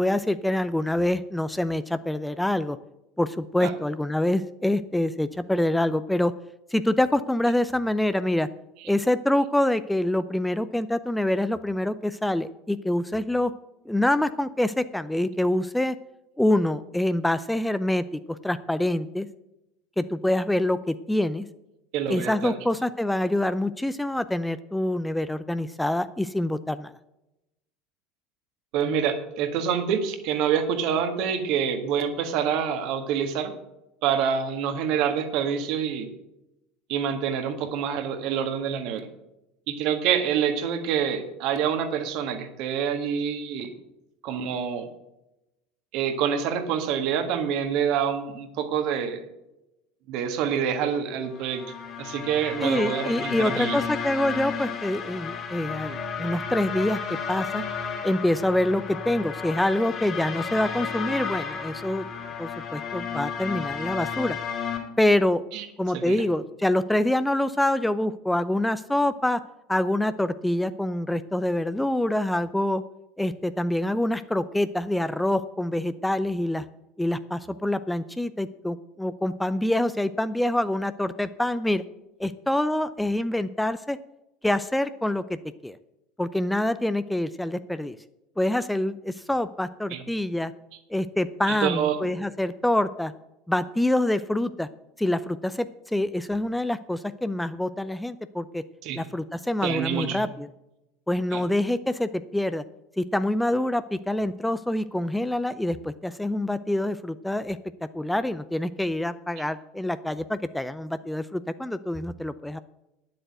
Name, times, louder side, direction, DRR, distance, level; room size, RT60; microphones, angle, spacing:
voice 1, 0.0-2.8 3.2-6.3 6.7-8.5 8.8-13.5 13.9-16.0 16.4-19.3 20.0-21.5 22.1-26.9 52.6-57.0 57.3-57.6 58.0-62.1 62.4-64.4 65.0-65.4 65.8-69.4 69.7-72.8 73.2-76.7 77.0-81.8 82.2-84.0 84.4-85.4 85.6-85.8 86.2-88.0 88.4-90.5 90.9-93.1 93.5-94.7 95.0-98.6 98.9-100.5 101.1-102.6 103.0-107.6 107.9-112.6, left 1 dB, 5° left, 13 dB, 0.5 m, -26 dB
voice 2, 21.9-22.6 28.7-33.5 34.0-36.1 36.9-39.1 39.7-43.7 44.2-44.9 45.9-49.2 50.1-51.6 52.0-53.8 65.5-65.6 65.9-66.2 89.9-90.0 91.5-92.0 98.8-99.0 99.6-100.2 101.3-101.4, right 8 dB, 55° right, 7 dB, 1.6 m, -26 dB
sound 1, 51.3-64.8, left 6 dB, 40° left, 3.6 m, -33 dB
10.0 x 7.7 x 7.8 m, 0.90 s
figure-of-eight pair, 75°, 0 cm